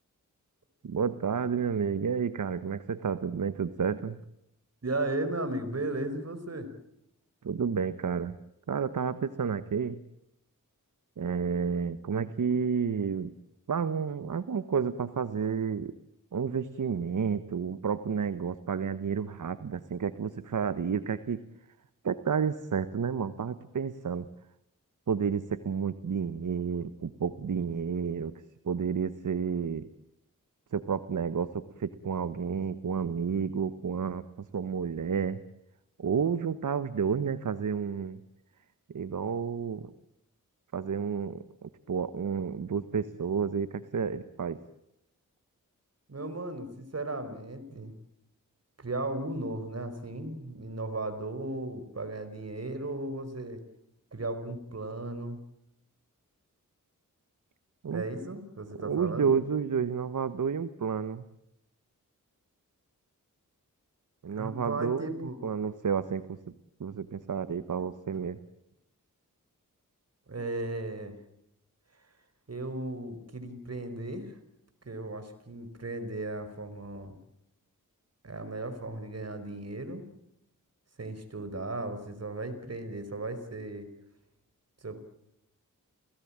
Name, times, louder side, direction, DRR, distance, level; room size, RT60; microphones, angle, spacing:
voice 1, 0.8-4.2 7.4-8.4 8.7-10.0 11.2-13.3 13.7-15.9 16.3-21.4 22.0-24.3 25.1-28.3 28.6-29.8 30.7-34.2 34.5-35.4 36.0-38.2 38.9-39.9 40.7-44.6 57.8-58.0 58.8-61.2 64.2-66.4 66.8-68.4, right 6 dB, 65° right, 13 dB, 1.3 m, -30 dB
voice 2, 4.8-6.7 46.1-47.9 48.8-53.6 54.1-55.4 57.9-59.3 64.3-65.4 70.3-71.1 72.5-74.4 74.8-77.1 78.2-80.0 81.0-83.9 84.8-85.0, right 2 dB, 50° right, 9 dB, 5.0 m, -36 dB
29.5 x 18.0 x 8.8 m, 0.81 s
wide cardioid pair, 70°, 33 cm